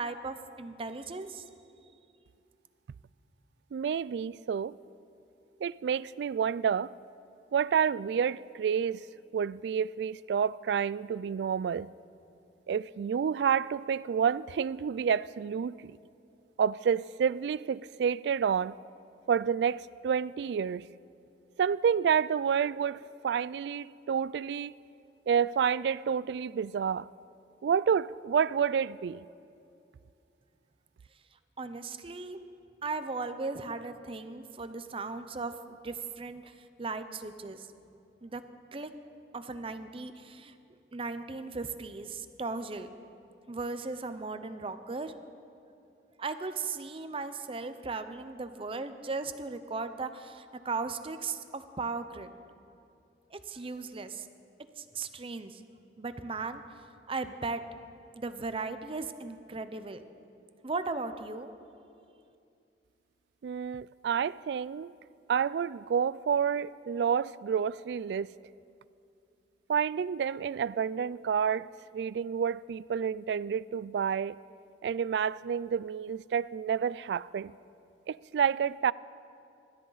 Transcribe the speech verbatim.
type of intelligence? Maybe so. It makes me wonder what our weird craze would be if we stopped trying to be normal. If you had to pick one thing to be absolutely, obsessively fixated on for the next twenty years, something that the world would finally totally uh, find it totally bizarre, what would, what would it be? Honestly, I've always had a thing for the sounds of different light switches. The click of a ninety nineteen fifties toggle versus a modern rocker. I could see myself traveling the world just to record the acoustics of power grid. It's useless, it's strange, but man, I bet the variety is incredible. What about you? Hmm, I think I would go for lost grocery list. Finding them in abandoned carts, reading what people intended to buy, and imagining the meals that never happened. It's like a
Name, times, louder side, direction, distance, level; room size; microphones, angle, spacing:
voice 1, 0.0-1.5 31.6-32.4 32.8-35.5 35.8-37.7 38.2-38.4 38.7-38.9 39.3-42.9 43.5-45.1 46.2-52.3 53.3-54.3 54.8-55.6 56.0-56.6 57.1-57.6 58.1-60.1 60.6-61.5, right 3 dB, 30° right, 0.7 m, -37 dB
voice 2, 3.7-4.8 5.6-6.9 7.5-9.1 9.3-11.9 12.7-16.0 16.6-18.7 19.3-20.9 21.6-24.7 25.3-27.1 27.6-29.2 63.4-64.9 65.3-68.3 69.7-71.7 71.9-74.4 74.8-77.5 78.1-78.9, right 7 dB, 70° right, 0.3 m, -29 dB
25.0 x 13.0 x 4.0 m
head